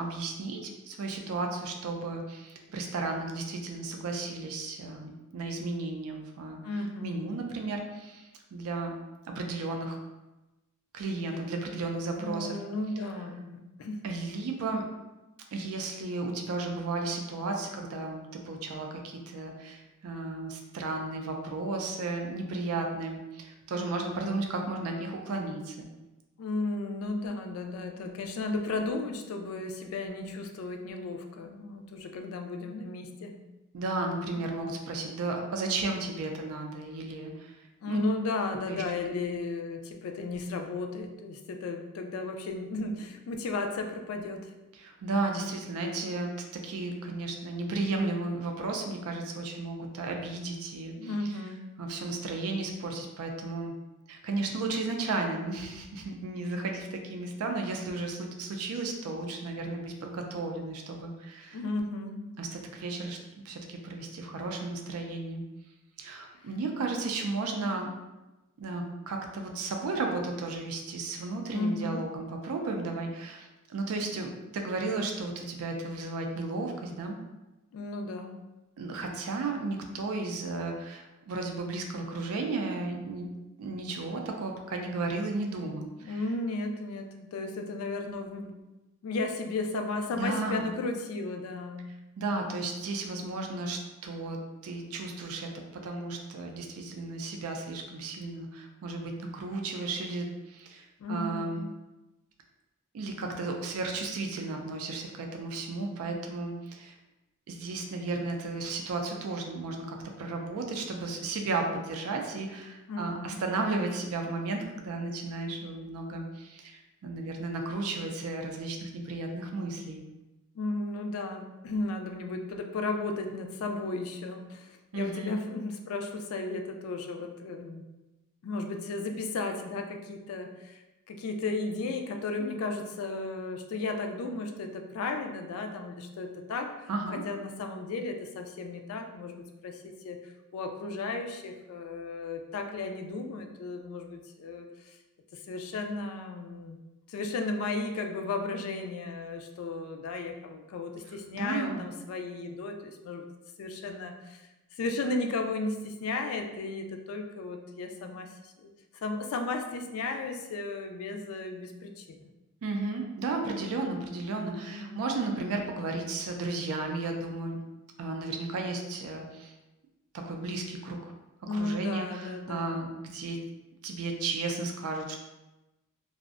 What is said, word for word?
объяснить свою ситуацию, чтобы в ресторанах действительно согласились э, на изменения в э, Мгм. меню, например, для определенных клиентов, для определенных запросов. Ну да. Либо, если у тебя уже бывали ситуации, когда ты получала какие-то э, странные вопросы, неприятные, тоже можно продумать, как можно от них уклониться. М, ну да, да-да, это, конечно, надо продумать, чтобы себя не чувствовать неловко. Вот уже когда будем на месте. Да, например, могут спросить, да, а зачем тебе это надо? Или, М, ну, ну да, да-да, или или типа это не сработает. То есть это тогда вообще мотивация пропадет. да, действительно, эти т- такие, конечно, неприемлемые вопросы, мне кажется, очень могут обидеть и Мгм. все настроение испортить. Поэтому, конечно, лучше изначально не заходить в такие места, но если уже слу- случилось, то лучше, наверное, быть подготовленной, чтобы Мгм. остаток вечера все-таки провести в хорошем настроении. Мне кажется, еще можно а, как-то вот с собой работу тоже вести, с внутренним Мгм. диалогом. Попробуем давай. Ну, то есть э, ты говорила, что вот у тебя это вызывает неловкость, да? Ну да. Н хотя никто из, э, вроде бы близкого окружения ни ничего такого пока не говорил и не думал. М, нет, нет. То есть это, наверное, я себе сама сама себя Да, накрутила, да. да, то есть здесь возможно, что ты чувствуешь это, потому что действительно себя слишком сильно, может быть, накручиваешь или, ам, Мгм. или как-то сверхчувствительно относишься к этому всему. Поэтому здесь, наверное, эту ситуацию тоже можно как-то проработать, чтобы с себя поддержать и, а, Мгм. останавливать себя в момент, когда начинаешь, э, много, наверное, накручивать, э, различных неприятных мыслей. М, ну да, надо мне будет подо поработать над собой еще. Я у тебя Мгм. спрошу совета тоже, вот, эм, может быть, э, записать, да, какие-то какие-то идеи, которые мне кажутся, что я так думаю, что это правильно, да, там, или что это так, Ага. хотя на самом деле это совсем не так. Может быть, спросить, э, у окружающих, э, так ли они думают. Э, может быть, э, это совершенно, м, совершенно мои как бы воображения, что, да, я кого кого-то стесняю Да. там своей едой. То есть, может быть, это совершенно совершенно никого не стесняет, и это только вот я сама с сам сама стесняюсь, э, без, э, без причины. Мгм. Да, определенно, определенно. Можно, например, поговорить с друзьями, я думаю. А, наверняка есть, э, такой близкий круг М, окружения, да, да-да. а, где тебе честно скажут,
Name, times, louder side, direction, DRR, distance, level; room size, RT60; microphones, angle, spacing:
voice 1, 0.0-9.0 9.2-10.0 10.9-12.6 14.0-14.8 15.5-25.9 33.7-37.6 37.8-38.0 38.7-39.1 44.8-51.1 51.8-53.7 54.1-61.6 62.4-63.2 63.4-65.4 66.0-67.9 68.6-77.2 78.8-83.3 83.6-86.2 90.1-90.7 92.2-101.7 102.9-106.9 107.5-120.0 124.9-125.4 136.9-137.2 151.3-151.9 162.6-167.6 168.0-169.5 170.3-171.0 171.5-173.4 173.8-175.2, right 3 dB, 80° right, 3 dB, 0.4 m, -34 dB
voice 2, 6.6-7.2 12.2-14.0 26.4-33.4 34.4-34.6 37.8-44.5 51.0-51.8 61.5-62.4 71.5-72.1 77.7-78.4 86.0-88.6 89.0-91.9 101.0-101.7 112.9-113.4 120.6-127.8 128.4-144.9 145.3-146.8 147.1-153.3 153.6-154.4 154.7-158.7 159.0-162.2 164.5-165.0 171.5-172.8, left 3 dB, 75° left, 6 dB, 0.3 m, -35 dB
2.5 x 2.0 x 2.4 m, 1.0 s
head